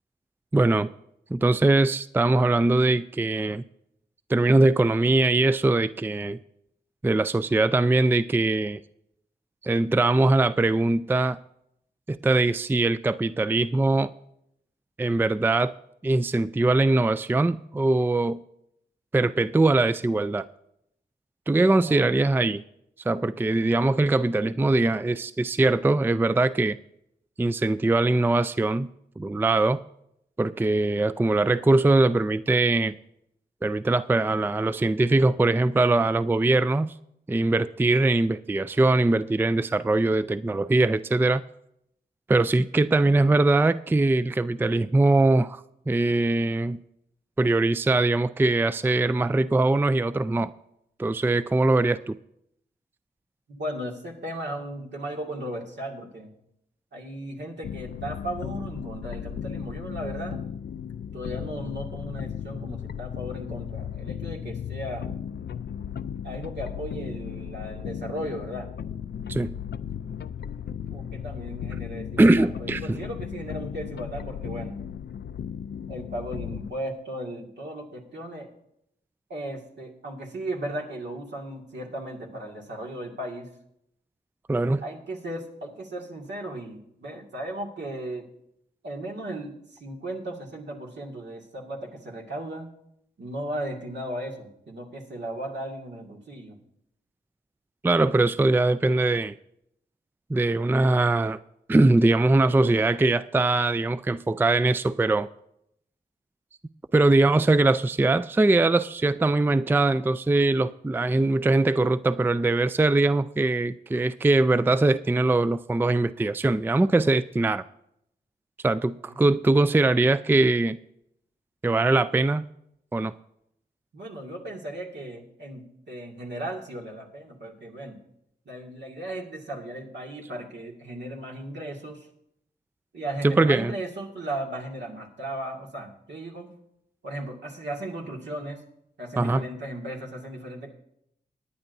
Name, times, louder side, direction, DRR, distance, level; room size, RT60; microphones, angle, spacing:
voice 1, 0.5-0.9 1.3-3.6 4.3-6.4 7.0-8.8 9.6-11.4 12.1-14.1 15.0-15.7 16.0-18.4 19.1-20.5 21.5-22.6 23.1-26.8 27.4-28.9 29.2-29.8 30.4-32.9 33.6-37.0 37.3-41.4 42.3-46.8 47.4-50.5 51.0-52.1 69.3-69.6 72.2-73.0 84.5-84.8 97.8-99.3 100.3-101.4 101.7-105.3 106.9-117.6 118.6-120.8 121.6-122.5 122.9-123.1 133.2-133.8 139.2-139.4, right 2 dB, 10° right, 14 dB, 0.3 m, -22 dB
voice 2, 21.8-22.1 53.5-56.3 56.9-60.4 61.1-65.1 66.2-68.7 70.9-74.8 75.9-78.5 79.3-83.5 84.8-88.3 88.8-92.7 93.2-96.5 119.0-119.2 123.9-128.0 128.5-132.1 132.9-136.5 137.0-138.6 139.0-140.7, right 1 dB, 80° right, -1 dB, 2.2 m, -36 dB
sound 1, 57.6-76.7, left 8 dB, 70° left, 0.5 m, -36 dB
19.5 x 9.8 x 2.7 m, 0.77 s
cardioid pair, 50°, 18 cm